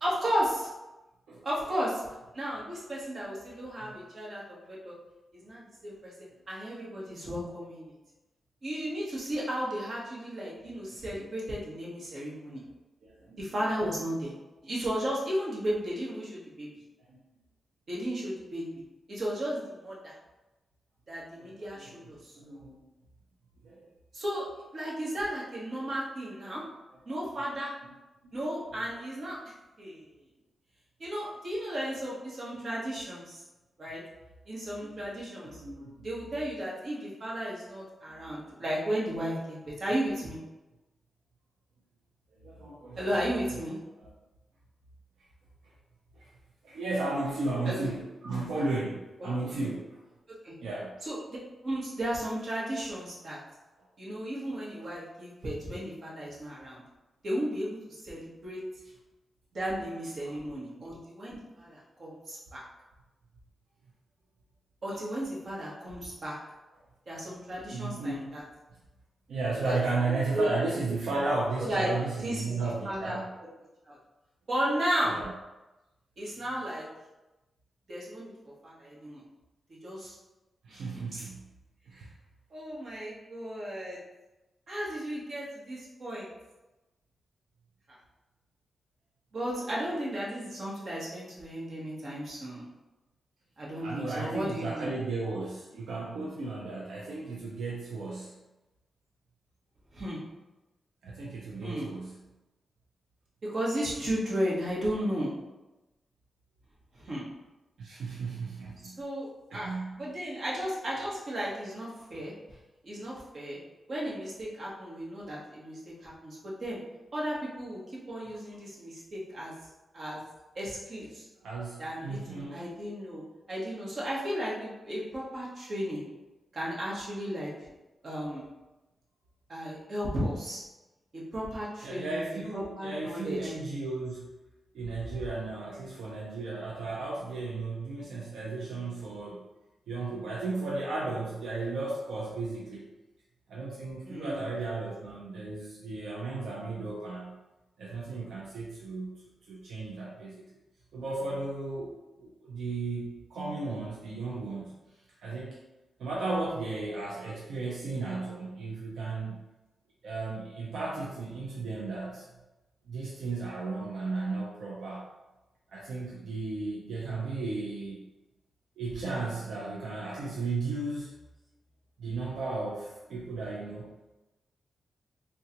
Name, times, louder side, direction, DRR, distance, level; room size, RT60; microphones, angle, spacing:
voice 1, 0.0-0.7 1.4-2.0 2.3-4.9 5.4-6.1 6.5-7.9 8.6-12.6 13.4-14.3 14.6-16.7 17.9-18.8 19.1-20.1 21.1-22.3 24.1-24.5 24.7-26.6 27.1-27.7 28.3-29.4 29.8-30.0 31.0-33.4 33.8-34.0 34.5-35.6 36.0-40.4 43.0-43.8 47.6-47.8 50.4-50.5 51.1-51.2 51.6-53.4 54.0-56.8 57.2-58.6 59.5-62.6 64.8-66.3 67.1-68.4 69.6-69.8 70.3-70.5 71.6-73.2 73.9-74.0 74.5-75.2 76.2-76.8 77.9-78.3 78.6-79.2 79.8-80.2 80.7-80.8 81.1-81.3 82.5-84.0 84.7-86.3 89.3-92.6 93.6-94.9 99.9-100.2 101.6-101.9 103.4-105.3 106.9-107.2 108.8-109.7 110.0-112.3 112.8-113.6 113.9-116.8 117.1-117.8 118.1-119.5 119.9-120.2 120.5-121.3 121.8-123.2 123.5-126.0 126.5-127.5 128.0-128.5 129.5-130.6 131.1-132.2 132.5-133.5 144.0-144.4, equal, 50° right, -6 dB, 1.1 m, -34 dB
voice 2, 13.0-13.6 17.1-17.2 21.4-22.0 22.4-22.8 23.6-23.8 27.2-27.3 34.8-35.0 35.4-36.4 38.1-38.3 42.4-43.1 43.5-43.6 44.0-44.1 46.1-46.3 46.6-49.8 50.6-51.0 60.2-60.7 67.7-68.3 69.3-73.3 75.1-75.3 80.6-81.5 81.9-82.1 93.8-98.3 101.0-102.2 107.8-109.0 109.5-110.0 121.4-122.7 131.8-134.4 134.7-139.4 139.9-142.8 143.5-147.3 147.8-149.2 149.5-150.4 150.9-154.7 155.2-155.6 156.0-159.4 160.0-162.3 162.9-165.1 165.7-168.1 168.8-171.1 172.0-173.9, right 3 dB, 85° right, -4 dB, 0.5 m, -35 dB
3.7 x 2.3 x 2.8 m, 1.0 s
cardioid pair, 100°, 0 cm